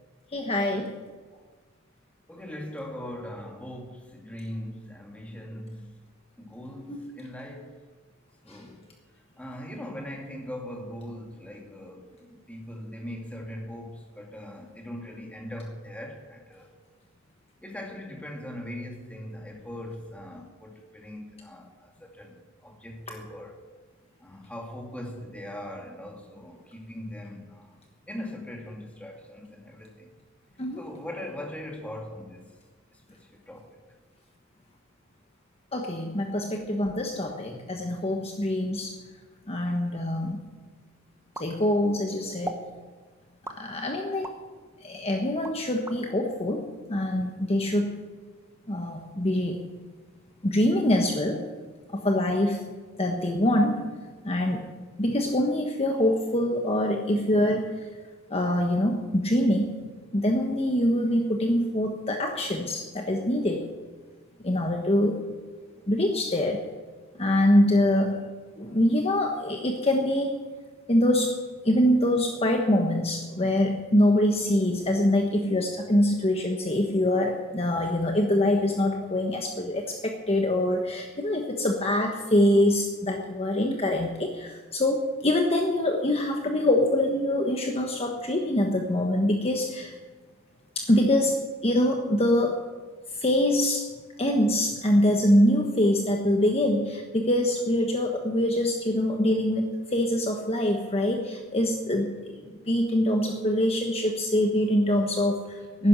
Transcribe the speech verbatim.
Hey, hi. Okay, let's talk about uh, hopes, dreams, ambitions, goals in life. So, uh, you know, when I think of uh, goals, like uh, people, they make certain hopes, but uh, they don't really end up there. And uh, it actually depends on various things, the efforts uh, put beneath uh, a certain objective, or uh, how focused they are, and also keeping them uh, in a separate from distractions and everything. So, what are what are your thoughts on this specific topic? Okay, my perspective on this topic, as in hopes, dreams, and um, say goals, as you said. I mean, like everyone should be hopeful, and they should uh, be dreaming as well of a life that they want. And because only if you're hopeful or if you're, uh, you know, dreaming, then only you will be putting forth the actions that is needed in order to reach there. And uh, you know, it it can be in those even those quiet moments where nobody sees, as in like if you're stuck in a situation, say if you are, uh, you know, if the life is not going as per you expected, or you know, if it's a bad phase that you are in currently. So even then, you, you have to be hopeful, and you, you should not stop dreaming at that moment, because because you know the phase ends and there's a new phase that will begin, because we're, ju- we're just you know dealing with phases of life, right? Is uh, be it in terms of relationships, say be it in terms of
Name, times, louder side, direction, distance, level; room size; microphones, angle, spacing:
voice 1, 0.3-0.9 6.9-7.1 8.5-8.6 30.6-30.8 35.7-38.9 39.5-40.4 41.4-42.6 43.6-44.3 44.8-46.6 46.9-47.9 48.7-49.6 50.4-51.4 51.9-52.6 53.0-53.8 54.2-54.6 55.0-57.7 58.3-59.7 60.1-63.6 64.4-65.2 65.9-66.6 67.2-68.2 68.6-70.3 70.9-71.4 71.6-89.9 90.7-92.5 93.2-93.8 94.2-105.9, left 1 dB, 30° left, 1.3 m, -24 dB
voice 2, 2.3-6.0 6.4-7.8 8.4-8.8 9.4-16.8 17.6-23.6 24.2-27.8 28.1-30.1 30.8-32.5 32.9-33.8, left 1 dB, 5° left, 2.1 m, -40 dB
sound 1, 41.3-42.0 42.4-42.7 43.4-44.4 44.9-46.0, right 2 dB, 10° right, 1.0 m, -38 dB
12.0 x 11.0 x 8.9 m
head